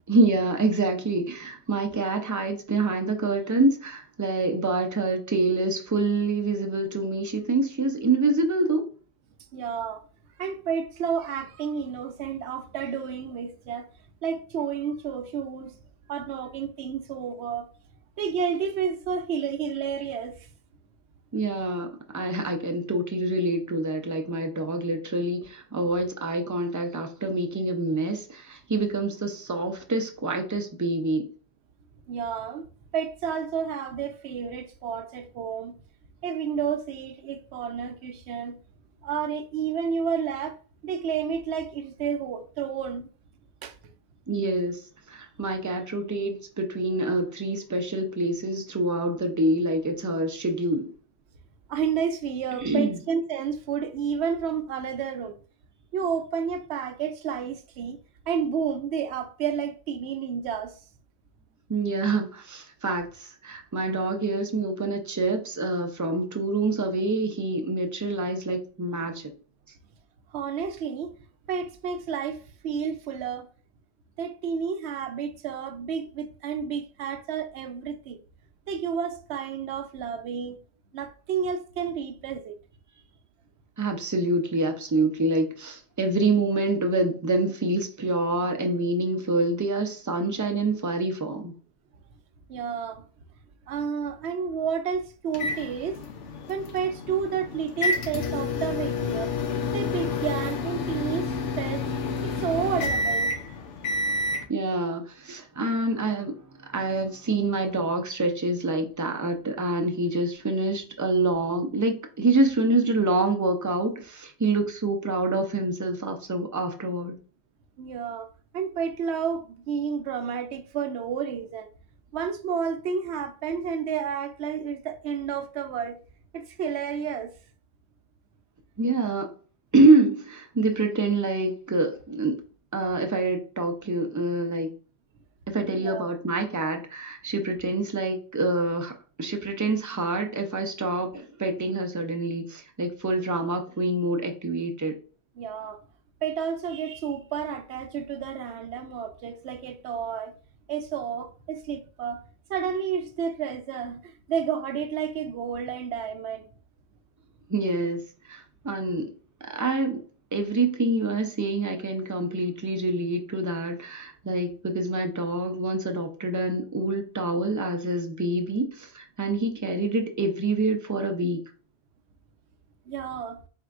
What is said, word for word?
Yeah, exactly. My cat hides behind the curtains, like, but her tail is fully visible to me. She thinks she's invisible though. Yeah, and pets love acting innocent after doing mischief, like chewing cho- shoes or knocking things over. The guilty face are hila- hilarious. Yeah, I I can totally relate to that. Like my dog literally avoids eye contact after making a mess. He becomes the softest, quietest baby. Yeah, pets also have their favorite spots at home, a window seat, a corner cushion, or a, even your lap. They claim it like it's their ho- throne. Yes, my cat rotates between uh, three special places throughout the day, like it's her schedule. And I swear, pets can sense food even from another room. You open a packet slightly, and boom, they appear like teeny ninjas. Yeah, facts. My dog hears me open a chips uh, from two rooms away. He materialized like magic. Honestly, pets makes life feel fuller. Their teeny habits are big with and big hats are everything. They give us kind of loving. Nothing else can replace it. Absolutely, absolutely. Like every moment with them feels pure and meaningful. They are sunshine in furry form. Yeah. Uh, and what else cute is when pets do that little fetch after waking up. They began in teeny steps. It's so adorable. Yeah, and I I have seen my dog stretches like that, and he just finished a long like he just finished a long workout. He looks so proud of himself after afterward. Yeah, and pet love being dramatic for no reason. One small thing happens and they act like it's the end of the world. It's hilarious. Yeah, they pretend like uh, uh, if I talk you uh, like if I tell you Yeah. about my cat, she pretends like uh, she pretends hard if I stop petting her suddenly, like full drama queen mode activated. Yeah, pet also get super attached to the random objects like a toy, a sock, a slipper. Suddenly it's their treasure. They got it like a gold and diamond. Yes, and I everything you are saying, I can completely relate to that. Like because my dog once adopted an old towel as his baby, and he carried it everywhere for a week. Yeah.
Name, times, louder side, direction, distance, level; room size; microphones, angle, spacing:
voice 1, 0.1-8.9 21.3-31.2 44.3-44.8 45.1-50.9 52.6-53.0 61.7-69.3 83.8-91.6 104.5-106.4 106.7-117.2 128.8-129.3 129.7-132.4 132.7-134.7 135.5-138.9 139.2-144.9 157.5-158.0 158.3-159.1 159.4-160.0 160.3-171.4, right 2 dB, 25° right, 0.4 m, -26 dB
voice 2, 9.5-10.0 10.4-13.9 14.2-15.7 16.1-17.7 18.2-20.5 32.1-32.7 32.9-35.8 36.2-38.6 39.0-40.6 40.8-43.1 43.6-43.8 51.7-55.4 55.9-58.0 58.3-60.7 70.3-71.2 71.5-73.5 74.2-78.2 78.7-80.6 80.9-82.6 92.5-93.0 93.7-96.0 96.5-99.3 99.7-101.9 102.2-103.3 117.8-118.3 118.5-121.7 122.1-126.0 126.3-127.3 135.8-136.1 145.4-145.8 146.2-150.3 150.7-152.2 152.5-156.5 172.9-173.4, right 7 dB, 75° right, 0.9 m, -30 dB
sound 1, 95.3-104.4, left 3 dB, 90° left, 1.0 m, -29 dB
4.3 x 3.7 x 2.4 m
omnidirectional pair, 1.2 m